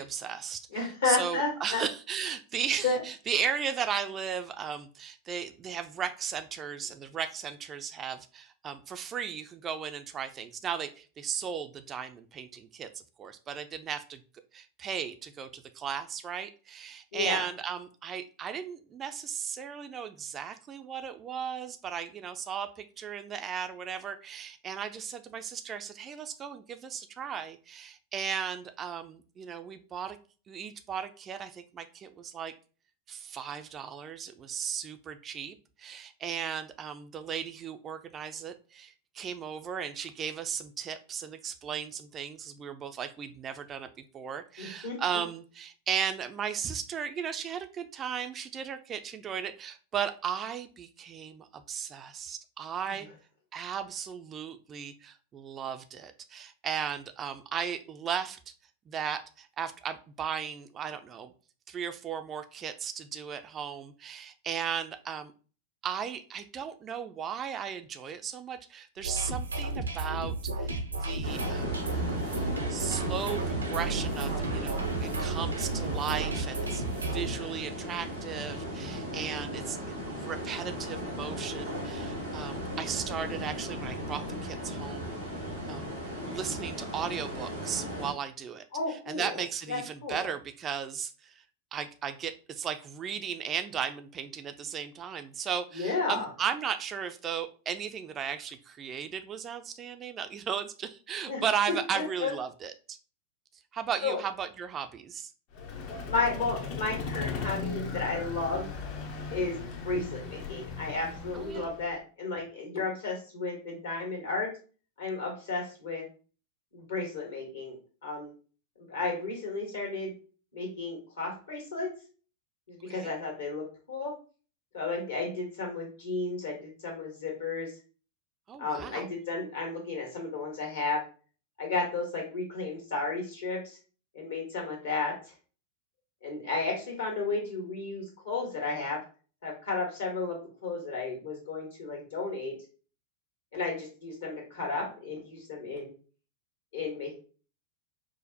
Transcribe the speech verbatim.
obsessed. So the The the area that I live, um, they they have rec centers, and the rec centers have um, for free. You could go in and try things. Now they they sold the diamond painting kits, of course, but I didn't have to g- pay to go to the class, right? Yeah. And um, I I didn't necessarily know exactly what it was, but I you know saw a picture in the ad or whatever, and I just said to my sister, I said, "Hey, let's go and give this a try." And um, you know, we bought a we each bought a kit. I think my kit was like five dollars. It was super cheap. And um, the lady who organized it came over and she gave us some tips and explained some things, because we were both like we'd never done it before. Um, and my sister, you know, she had a good time. She did her kit, she enjoyed it, but I became obsessed. I absolutely loved it. And um, I left that after uh, buying, I don't know, three or four more kits to do at home. And um, I I don't know why I enjoy it so much. There's something about the um, slow progression of, you know, it comes to life and it's visually attractive and it's repetitive motion. Um, I started actually when I brought the kids home, um, listening to audiobooks while I do it. Oh, And that cool. makes it That's even better cool. because I, I get it's like reading and diamond painting at the same time. So um, Yeah. I'm not sure if though anything that I actually created was outstanding. uh, You know, it's just, but I've I really loved it. How about you? How So about your hobbies? my well, my current hobby that I love is bracelet making. I Oh absolutely yeah. love that. And like you're obsessed with the diamond art. I'm obsessed with bracelet making. Um, I recently started making cloth bracelets just because I Okay. thought they looked cool. So I like I did some with jeans, I did some with zippers. Oh Um, I wow. did some I'm looking at some of the ones I have. I got those like reclaimed sari strips and made some with that. And I actually found a way to reuse clothes that I have. So I've cut up several of the clothes that I was going to like donate, and I just used them to cut up and use them in in making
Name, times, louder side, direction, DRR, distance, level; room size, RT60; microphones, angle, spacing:
voice 1, 0.0-12.9 13.2-14.2 14.5-30.2 30.5-32.5 33.1-43.9 44.1-53.1 53.5-58.5 58.9-61.3 61.7-65.3 65.8-71.7 72.7-85.1 85.7-85.9 86.2-88.6 88.9-91.4 91.7-103.0 103.7-105.3 111.3-111.7 122.9-123.1 128.5-129.1, right 7 dB, 25° right, 8 dB, 0.3 m, -36 dB
voice 2, 0.7-1.8 2.8-3.0 17.1-17.4 44.6-45.0 88.7-89.4 89.7-90.3 95.7-96.3 101.3-101.4 101.9-102.3 104.0-104.2 106.1-108.7 109.3-114.5 115.0-116.0 116.7-117.8 118.0-118.3 118.8-120.1 120.5-121.9 122.7-124.1 124.7-127.7 128.6-131.0 131.6-133.8 134.1-135.3 136.2-139.0 139.4-142.6 143.5-145.9 146.7-147.2, left 3 dB, 65° left, 0 dB, 1.6 m, -33 dB
sound 1, 69.0-77.3, right 3 dB, 80° right, 0.5 m, -33 dB
sound 2, 71.2-88.1, equal, 85° left, 1.5 m, -36 dB
Vehicle, 105.5-111.9, left 5 dB, 45° left, 0.7 m, -37 dB
5.0 x 2.1 x 2.8 m, 0.37 s
figure-of-eight pair, 90°, 0 cm